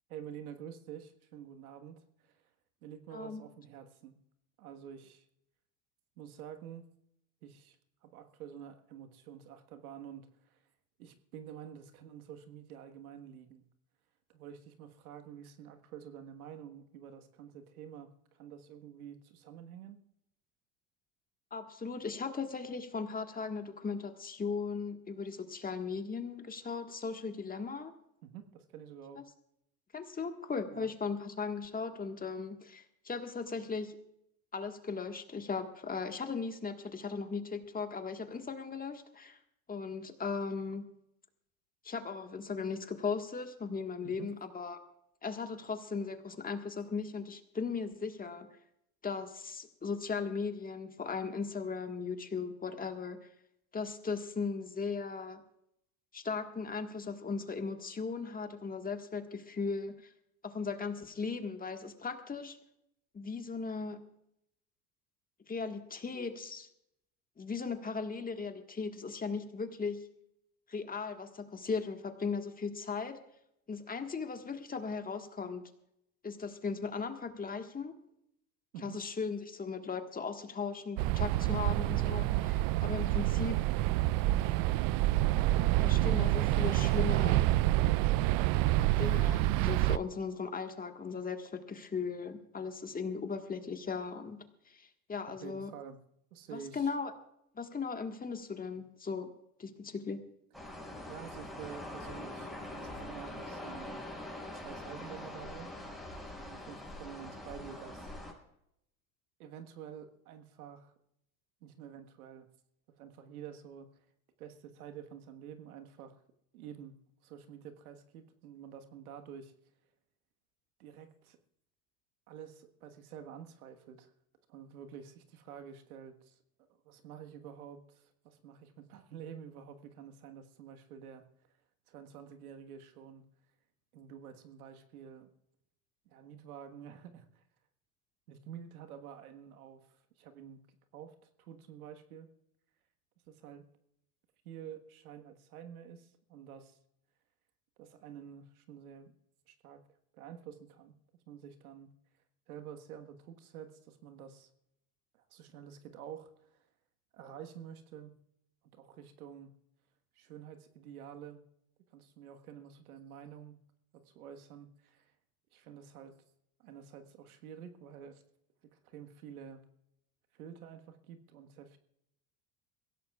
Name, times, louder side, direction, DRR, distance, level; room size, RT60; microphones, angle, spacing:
voice 1, 0.1-2.5 2.8-4.2 4.6-5.2 6.2-6.9 7.4-10.6 11.0-13.6 14.3-20.0 28.2-29.2 30.7-30.9 44.0-44.3 78.7-79.0 95.4-96.0 96.3-96.9 101.1-104.0 104.5-105.7 106.1-108.1 109.4-110.9 111.6-112.4 113.0-114.0 114.4-116.2 116.5-117.0 117.2-119.5 120.8-121.4 122.3-124.1 124.5-126.4 126.8-131.3 131.9-133.2 133.9-135.3 136.0-137.4 138.3-140.6 140.9-142.3 143.2-143.6 144.4-146.8 147.8-149.1 149.5-149.8 150.1-150.9 151.3-151.9 152.5-154.5 155.1-156.7 157.1-158.1 158.7-159.5 160.1-161.4 161.9-163.6 163.9-165.1 165.5-166.1 166.6-168.2 168.7-169.6 170.3-171.8, right 8 dB, 85° right, 7 dB, 1.5 m, -49 dB
voice 2, 21.5-27.9 29.9-34.0 34.5-39.4 39.7-40.9 41.8-44.8 45.2-48.5 49.0-53.2 53.7-55.4 56.1-60.1 60.4-62.6 63.1-64.0 65.5-66.7 67.4-70.0 70.7-73.2 73.7-75.7 76.2-78.0 78.8-83.6 85.8-87.5 89.0-95.7 96.5-97.1 97.5-99.3 99.6-100.2, left 5 dB, 20° left, 6 dB, 1.6 m, -37 dB
sound 1, 81.0-90.0, right 16 dB, 55° right, 0.5 m, -28 dB
sound 2, 100.5-108.3, left 1 dB, ahead, 5.7 m, -44 dB
22.5 x 16.5 x 2.4 m, 0.77 s
hypercardioid pair, 90°, 43 cm